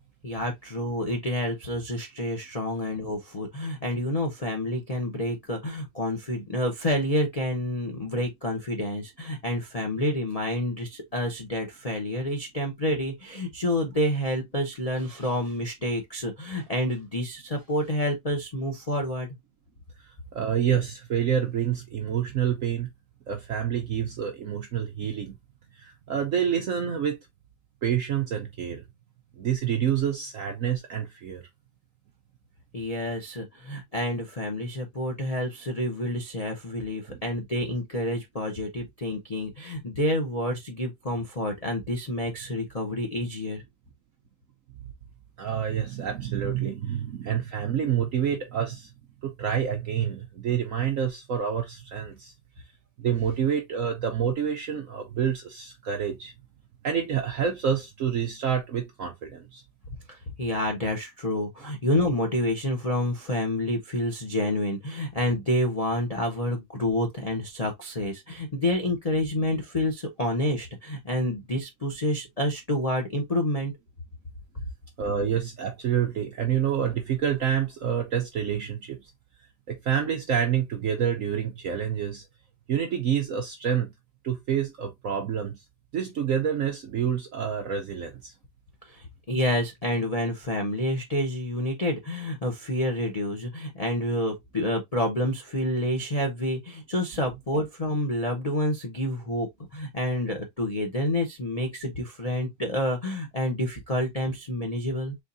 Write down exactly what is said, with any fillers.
Yeah, true. It helps us to stay strong and hopeful. And you know, family can break uh, confid- uh, failure can break confidence, and family reminds us that failure is temporary. So they help us learn from mistakes, and this support help us move forward. Uh, yes, failure brings emotional pain. A family gives uh, emotional healing. Uh, they listen with patience and care. This reduces sadness and fear. Yes, and family support helps rebuild self belief and they encourage positive thinking. Their words give comfort, and this makes recovery easier. Uh, yes, absolutely. And family motivate us to try again. They remind us for our strengths. They motivate. Uh, the motivation uh, builds us courage, and it h- helps us to restart with confidence. Yeah, that's true. You know, motivation from family feels genuine and they want our growth and success. Their encouragement feels honest and this pushes us toward improvement. Uh, yes, absolutely. And you know, uh, difficult times uh, test relationships. Like family standing together during challenges, unity gives us strength to face our problems. This togetherness builds our resilience. Yes, and when family stays united, uh, fear reduce and uh, p- uh, problems feel less heavy. So support from loved ones give hope, and uh, togetherness makes different uh, and difficult times manageable.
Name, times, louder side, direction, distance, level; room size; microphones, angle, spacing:
voice 1, 0.2-19.3 32.7-43.6 60.1-73.7 88.9-105.2, left 1 dB, 65° left, 0.3 m, -28 dB
voice 2, 20.0-22.9 23.3-25.4 25.7-27.2 27.8-28.8 29.4-31.4 37.1-37.2 45.4-48.9 49.2-52.3 53.0-56.3 56.8-59.6 75.0-79.1 79.7-82.2 82.7-83.9 84.2-85.6 85.9-88.3, right 8 dB, 65° right, 0.8 m, -28 dB
4.4 x 3.5 x 2.6 m
omnidirectional pair, 2.1 m